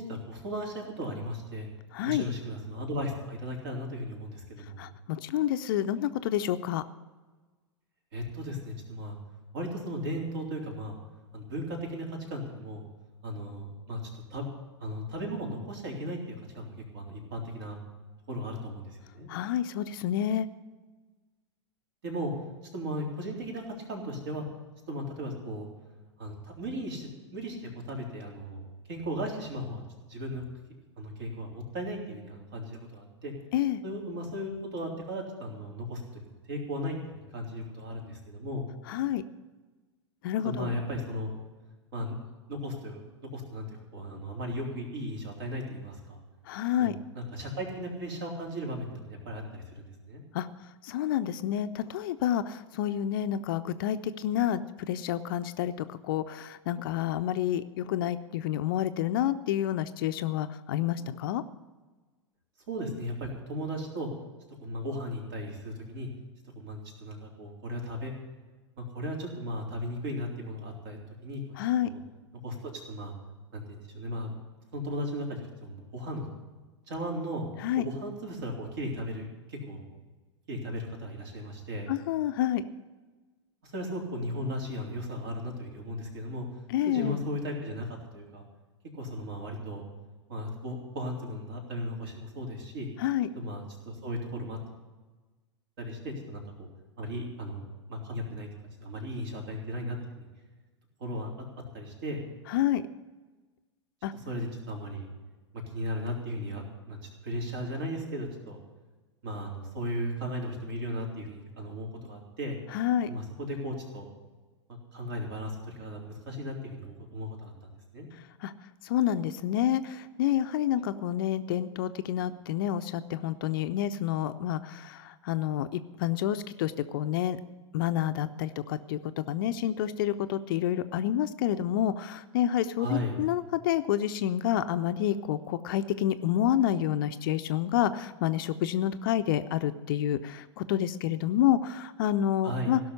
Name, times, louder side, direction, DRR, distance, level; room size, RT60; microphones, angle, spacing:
voice 1, 0.0-1.7 2.0-4.9 8.1-9.2 9.5-10.9 11.3-12.8 13.2-14.5 14.8-17.8 18.3-19.3 22.0-22.3 22.7-24.4 24.9-25.7 26.2-29.8 30.1-30.4 31.0-33.3 33.8-38.7 40.4-41.3 41.9-42.2 42.5-43.0 43.3-43.7 43.9-46.2 46.8-50.2 62.7-64.1 64.6-66.1 66.6-68.1 68.8-71.4 71.9-72.0 72.4-73.1 73.5-74.3 74.7-76.3 76.9-77.5 77.8-79.8 80.5-81.9 83.6-86.5 86.8-88.4 88.9-89.8 90.3-92.9 93.3-94.6 95.8-96.7 97.0-97.6 97.9-98.5 98.8-100.3 101.0-101.5 101.7-102.2 104.1-105.1 105.7-107.0 107.2-108.6 109.2-112.6 113.1-114.1 114.7-117.5 117.9-118.1 132.8-133.2 142.4-142.8, equal, 50° right, 0 dB, 3.7 m, -36 dB
voice 2, 1.9-2.2 4.8-6.8 19.3-20.5 33.5-33.8 38.9-39.2 40.2-40.7 46.5-47.0 50.3-50.5 50.8-61.4 71.6-71.9 77.6-77.8 81.9-82.6 86.7-87.2 93.0-93.3 102.5-102.8 104.0-104.1 112.7-113.1 118.4-118.5 118.9-127.4 127.7-129.0 129.3-142.8, left 11 dB, 50° left, 11 dB, 0.6 m, -28 dB
16.5 x 6.2 x 9.9 m, 1.3 s
figure-of-eight pair, 95°, 15 cm